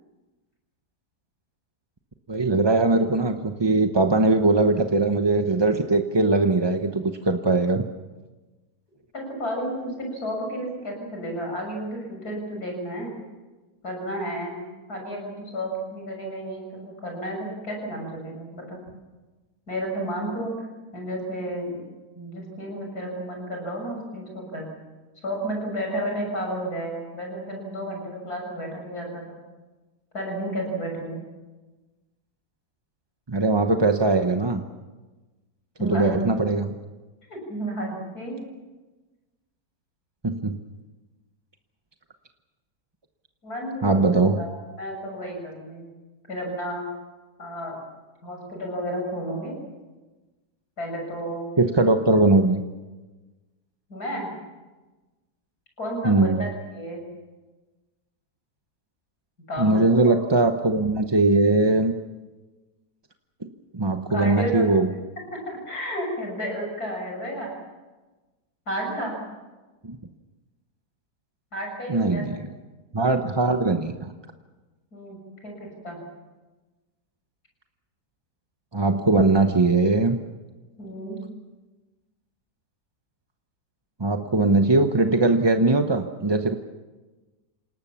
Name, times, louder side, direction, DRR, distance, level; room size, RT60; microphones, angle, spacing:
voice 1, 2.3-7.8 33.3-34.6 35.8-36.7 40.2-40.6 43.8-44.4 51.6-52.6 56.0-56.4 59.6-61.9 63.7-64.9 69.8-70.0 71.9-72.5 72.9-74.1 78.7-80.2 84.0-86.5, right 2 dB, 20° right, 6 dB, 0.7 m, -20 dB
voice 2, 9.1-13.1 13.8-14.6 14.9-18.8 19.7-20.7 20.9-21.8 22.1-24.7 25.2-29.4 30.1-31.2 35.8-36.2 37.3-38.4 43.4-45.9 46.3-46.8 47.4-47.8 48.2-49.6 50.8-51.5 53.9-54.3 55.8-57.1 59.5-60.2 64.1-64.7 65.3-67.5 68.7-69.1 71.5-72.5 73.6-73.7 74.9-75.2 75.4-76.0 80.8-81.2, equal, 65° left, 1 dB, 7.5 m, -32 dB
28.0 x 19.0 x 7.1 m, 1.2 s
omnidirectional pair, 1.8 m